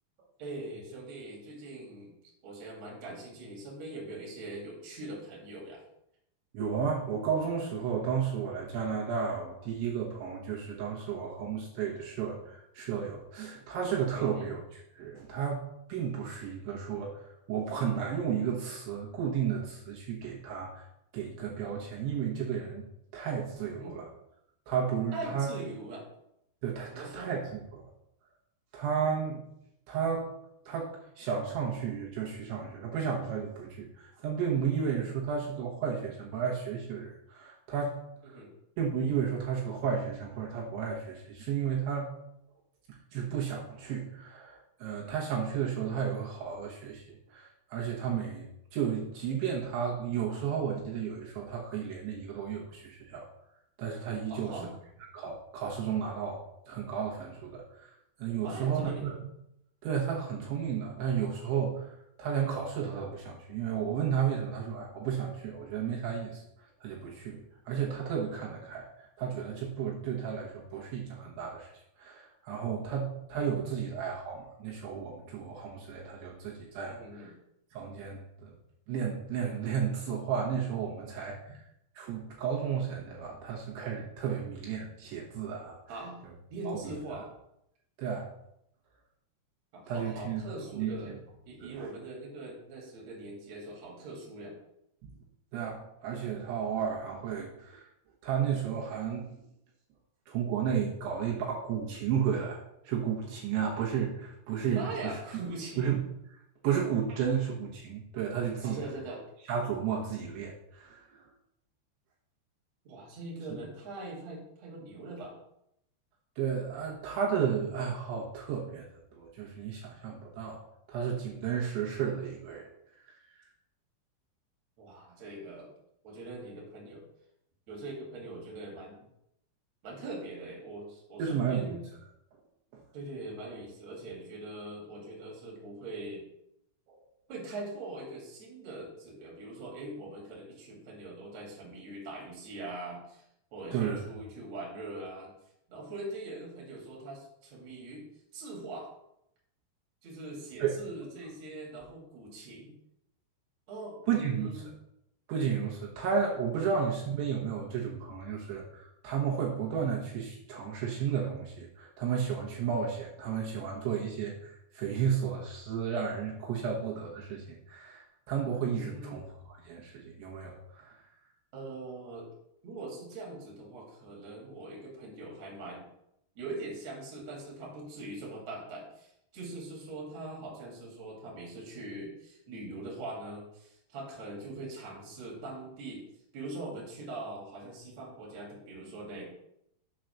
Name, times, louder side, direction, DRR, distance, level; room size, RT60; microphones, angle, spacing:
voice 1, 0.4-2.1 2.4-5.8 14.1-14.5 23.6-24.0 25.1-26.1 26.9-27.4 38.3-38.5 54.3-54.7 58.4-59.1 76.8-77.3 85.9-86.2 86.5-87.3 89.7-91.1 91.4-94.6 104.7-105.8 108.6-109.2 112.8-115.3 124.8-125.7 126.0-127.0 127.7-129.0 129.8-131.8 132.9-136.3 137.3-143.2 143.5-145.3 145.7-148.0 148.3-148.9 150.0-152.7 153.7-154.7 156.6-156.7 168.7-169.2 171.5-172.3 172.6-175.9 176.4-186.1 186.3-189.2, right 2 dB, 45° right, -3 dB, 2.4 m, -42 dB
voice 2, 6.5-14.6 15.0-20.8 21.1-22.9 23.1-24.1 24.7-25.5 26.6-27.8 28.7-29.4 29.9-30.3 30.7-38.0 38.2-38.4 38.8-42.1 42.9-53.3 53.8-54.6 55.1-59.2 59.8-66.4 66.8-71.7 72.0-77.3 77.7-78.6 78.9-81.6 82.0-86.0 86.6-86.9 88.0-88.3 89.9-90.5 90.7-91.2 91.6-91.9 95.5-97.9 98.2-99.4 100.3-105.2 105.8-106.0 106.3-106.4 106.6-108.8 109.5-111.3 116.4-118.9 119.1-120.6 120.9-122.7 131.2-131.8 132.7-132.8 143.7-144.0 150.6-150.8 154.1-154.6 155.3-169.2 169.5-171.0, right 7 dB, 75° right, -3 dB, 3.3 m, -33 dB
7.7 x 4.0 x 5.9 m, 0.78 s
omnidirectional pair, 5.8 m